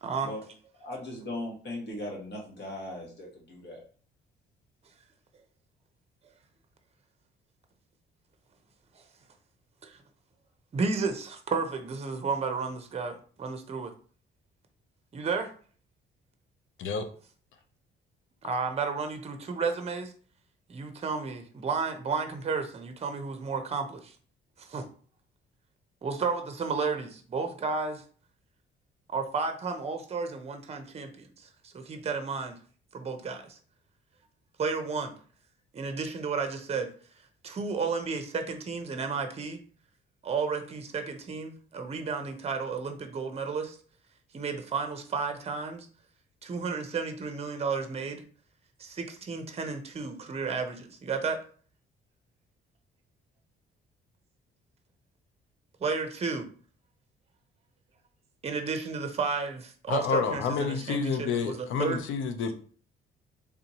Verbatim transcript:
Uh, But I just don't think they got enough guys that could do that. Beezus, perfect. This is what I'm about to run this guy, run this through with. You there? Yo. Uh, I'm about to run you through two resumes. You tell me, blind blind comparison, you tell me who's more accomplished. We'll start with the similarities. Both guys are five-time All-Stars and one-time champions. So keep that in mind for both guys. Player one, in addition to what I just said, two All N B A second teams, an M I P, All-Rookie second team, a rebounding title, Olympic gold medalist. He made the finals five times, two hundred seventy-three million dollars made, sixteen, ten, and two career averages. You got that? Player two, in addition to the five All-Star appearances, how many seasons did how many seasons did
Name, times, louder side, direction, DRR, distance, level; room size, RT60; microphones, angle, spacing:
voice 1, 0.8-3.8, left 1 dB, 60° left, -2 dB, 1.6 m, -38 dB
voice 2, 10.7-13.9 15.1-15.5 18.4-20.1 20.7-24.1 24.6-24.8 26.0-28.0 29.1-32.6 32.9-33.6 34.6-35.1 35.7-36.9 37.4-39.6 40.2-43.8 44.3-45.9 46.4-48.2 48.8-51.4 55.8-56.5 58.4-62.0, right 4 dB, 30° right, 7 dB, 0.6 m, -32 dB
voice 3, 59.9-62.5, left 5 dB, 75° left, 7 dB, 0.6 m, -29 dB
3.5 x 2.5 x 2.9 m, 0.43 s
cardioid pair, 90°, 20 cm